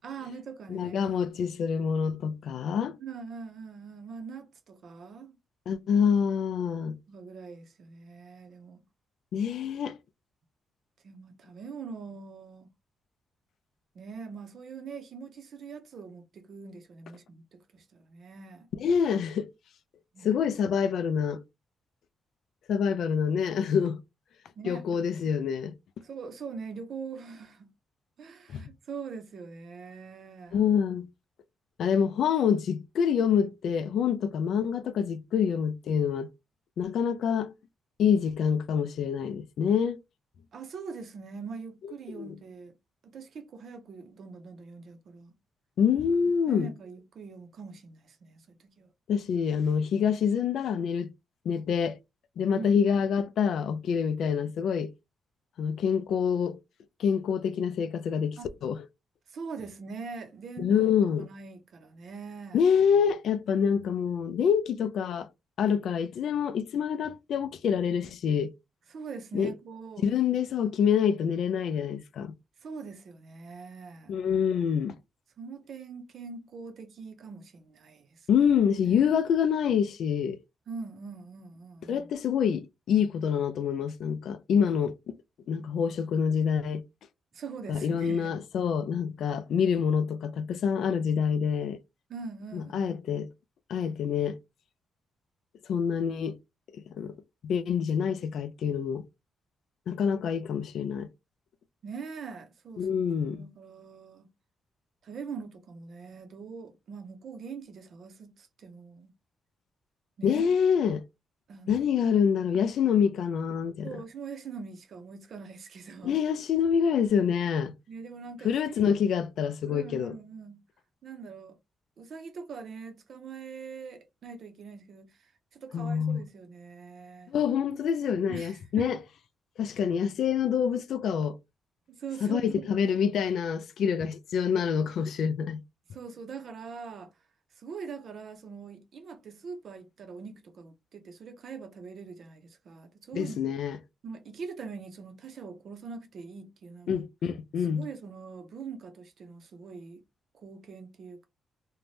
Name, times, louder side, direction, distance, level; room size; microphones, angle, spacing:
voice 1, 0.0-1.2 3.0-5.3 7.1-8.8 11.0-12.7 13.9-18.7 20.1-20.3 24.6-24.9 26.0-27.7 28.2-30.6 40.5-42.7 43.0-45.4 46.2-48.9 52.5-52.7 58.4-58.5 59.3-62.6 68.9-70.0 72.6-74.2 75.4-78.3 78.8-79.1 80.7-82.1 87.3-88.4 92.1-92.9 101.8-104.3 105.0-109.1 110.2-110.6 111.5-111.8 113.8-116.1 117.9-118.9 119.7-120.6 121.0-121.6 122.0-127.3 128.3-129.0 131.9-132.5 135.9-137.1 137.5-143.4 144.0-147.0 147.7-150.0 150.3-151.3, right 5 dB, 55° right, 0.5 m, -43 dB
voice 2, 0.7-3.0 5.7-7.0 9.3-10.0 18.8-19.5 20.2-21.4 22.7-24.0 24.6-25.7 28.5-28.7 30.5-31.1 31.8-36.3 36.8-37.5 38.0-40.0 42.1-42.3 45.8-46.7 49.1-51.1 51.5-52.0 52.4-54.9 55.6-56.6 57.0-58.8 60.6-61.3 62.5-65.3 65.6-68.5 69.3-69.5 70.0-72.3 74.1-75.0 78.3-80.4 81.9-85.2 85.5-86.8 87.7-91.8 92.5-93.3 93.7-94.4 95.7-96.4 96.9-97.2 97.4-99.0 99.9-101.1 102.8-103.5 110.2-111.0 111.7-113.9 116.0-117.7 118.4-120.2 125.7-126.2 127.3-129.0 129.6-131.4 132.2-135.6 143.1-143.8 146.9-147.9, left 7 dB, 70° left, 0.3 m, -26 dB
2.6 x 2.1 x 3.1 m
cardioid pair, 130°, 0 cm